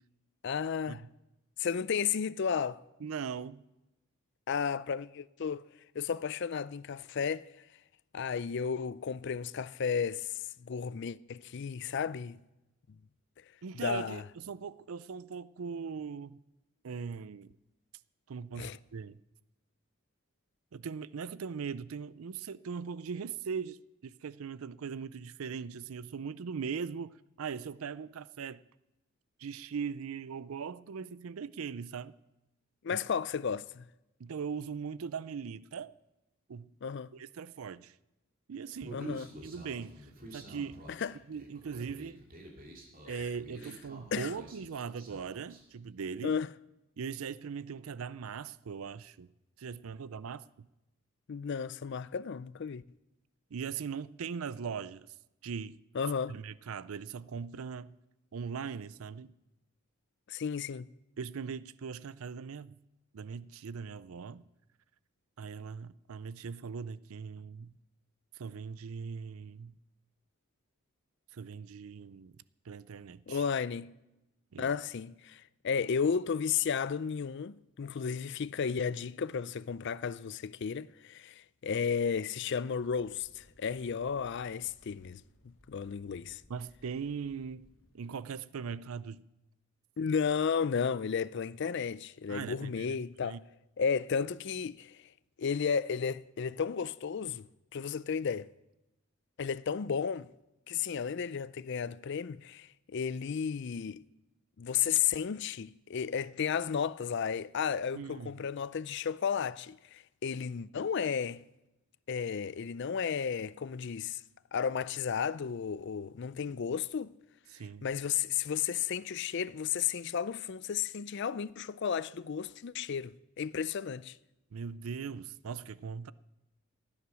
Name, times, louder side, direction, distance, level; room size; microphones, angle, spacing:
voice 1, 0.4-1.0 1.6-2.8 4.5-5.6 6.0-7.5 8.1-12.4 12.9-13.0 13.7-14.2 18.5-18.8 32.8-33.9 36.8-37.1 38.9-39.3 40.9-41.2 43.1-43.2 44.1-44.3 46.2-46.5 51.3-52.8 55.9-56.4 60.3-60.9 73.3-73.9 74.6-85.2 85.7-86.4 90.0-93.4 93.8-95.0 95.4-98.5 99.4-100.3 100.7-104.0 104.6-111.4 112.1-114.2 114.5-117.1 117.8-124.2, left 6 dB, 55° left, 0.4 m, -33 dB
voice 2, 3.0-3.6 13.6-16.4 16.8-17.5 18.3-19.2 20.7-28.6 29.4-32.1 32.9-33.0 34.2-35.9 36.5-36.7 37.1-37.9 38.5-39.0 39.4-40.1 40.3-40.8 41.3-42.3 43.1-46.4 47.0-49.3 49.6-50.7 53.5-55.1 55.4-55.8 56.3-58.0 58.3-59.3 61.2-62.8 63.1-64.4 65.4-67.8 68.4-69.8 71.3-72.4 72.7-73.4 74.5-74.7 86.5-87.7 87.9-89.2 92.3-93.0 93.2-93.4 107.9-108.3 117.5-117.9 124.5-126.1, right 6 dB, 80° right, 0.5 m, -40 dB
Human voice, 38.8-45.6, right 1 dB, 40° right, 2.7 m, -48 dB
Fire, 82.7-88.0, left 1 dB, 85° left, 2.4 m, -63 dB
16.0 x 9.9 x 6.3 m
head